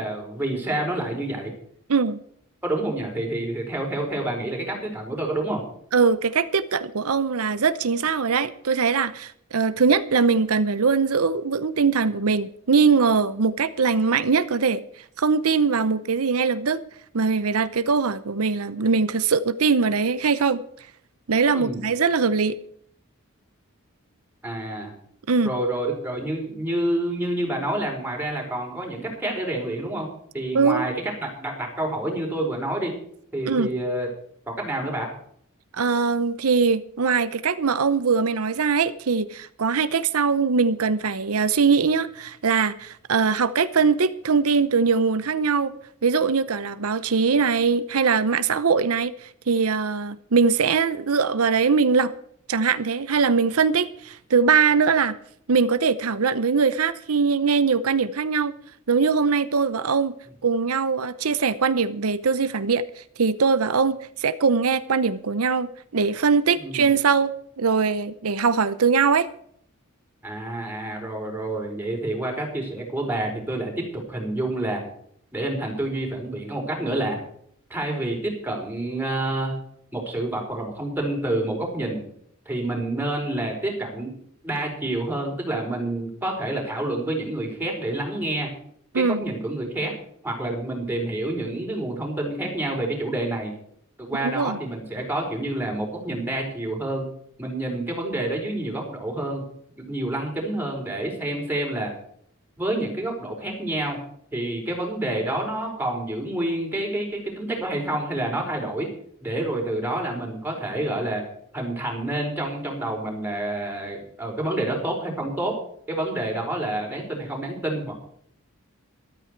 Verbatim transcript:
Ờ, vì sao nó lại như vậy? Ừm. Có đúng hông nhỉ? Thì thì thì theo theo theo bà nghĩ là cái cách tiếp cận của tôi có đúng hông? Ừ, cái cách tiếp cận của ông là rất chính xác rồi đấy. Tôi thấy là ờ, thứ nhất là mình cần phải luôn giữ vững tinh thần của mình, nghi ngờ một cách lành mạnh nhất có thể, không tin vào một cái gì ngay lập tức, mà mình phải đặt cái câu hỏi của mình là mình thật sự có tin vào đấy hay không. Đấy là một cái Ừm. rất là hợp lý. À, Ừ. rồi rồi rồi như như như như bà nói là ngoài ra là còn có những cách khác để rèn luyện, đúng hông? Thì Ừ. ngoài cái cách đặt đặt đặt câu hỏi như tôi vừa nói đi, thì Ừ. thì, ờ, còn cách nào nữa bà? Ờ, thì ngoài cái cách mà ông vừa mới nói ra ấy thì có hai cách sau mình cần phải ờ, suy nghĩ nhá, là ờ, học cách phân tích thông tin từ nhiều nguồn khác nhau, ví dụ như cả là báo chí này hay là mạng xã hội này, thì ờ, mình sẽ dựa vào đấy mình lọc, chẳng hạn thế, hay là mình phân tích. Thứ ba nữa là mình có thể thảo luận với người khác khi nghe nhiều quan điểm khác nhau, giống như hôm nay tôi và ông cùng nhau ờ, chia sẻ quan điểm về tư duy phản biện, thì tôi và ông sẽ cùng nghe quan điểm của nhau để phân tích chuyên Ừm. sâu, rồi để học hỏi từ nhau ấy. À, à, rồi, rồi, vậy thì qua cách chia sẻ của bà thì tôi lại tiếp tục hình dung là để hình thành tư duy phản biện có một cách nữa là thay vì tiếp cận, a, một sự vật hoặc là một thông tin từ một góc nhìn, thì mình nên là tiếp cận đa chiều hơn. Tức là mình có thể là thảo luận với những người khác để lắng nghe cái góc Ừ, nhìn của người khác, hoặc là mình tìm hiểu những cái nguồn thông tin khác nhau về cái chủ đề này. Rồi qua đúng rồi. đó thì mình sẽ có, kiểu như là, một góc nhìn đa chiều hơn, mình nhìn cái vấn đề đó dưới nhiều góc độ hơn, được nhiều lăng kính hơn để xem xem là với những cái góc độ khác nhau thì cái vấn đề đó nó còn giữ nguyên cái cái cái cái tính chất đó hay không, hay là nó thay đổi, để rồi từ đó là mình có thể, gọi là, hình thành nên trong trong đầu mình là, ờ, cái vấn đề đó tốt hay không tốt, cái vấn đề đó là đáng tin hay không đáng tin, hoặc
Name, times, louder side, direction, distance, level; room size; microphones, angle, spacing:
voice 1, 0.0-1.5 2.6-5.6 21.5-21.8 24.4-24.9 25.4-30.1 30.3-32.9 33.3-34.1 34.5-35.1 66.6-66.9 70.2-74.8 75.3-77.2 77.7-79.5 79.9-82.0 82.4-84.1 84.4-88.5 88.9-89.9 90.2-93.5 94.0-97.0 97.4-99.4 99.8-101.9 102.6-104.0 104.3-108.9 109.2-111.2 111.5-115.6 115.9-118.0, right 1 dB, 10° right, 4.7 m, -28 dB
voice 2, 5.9-14.8 15.2-16.8 17.1-20.6 21.3-22.6 25.3-25.6 30.5-30.8 33.5-33.7 35.7-45.7 46.0-52.1 52.5-55.2 55.5-58.5 58.9-60.1 60.4-69.3 88.9-89.3 94.2-94.6, right 5 dB, 90° right, 0.8 m, -21 dB
14.0 x 13.0 x 4.6 m
head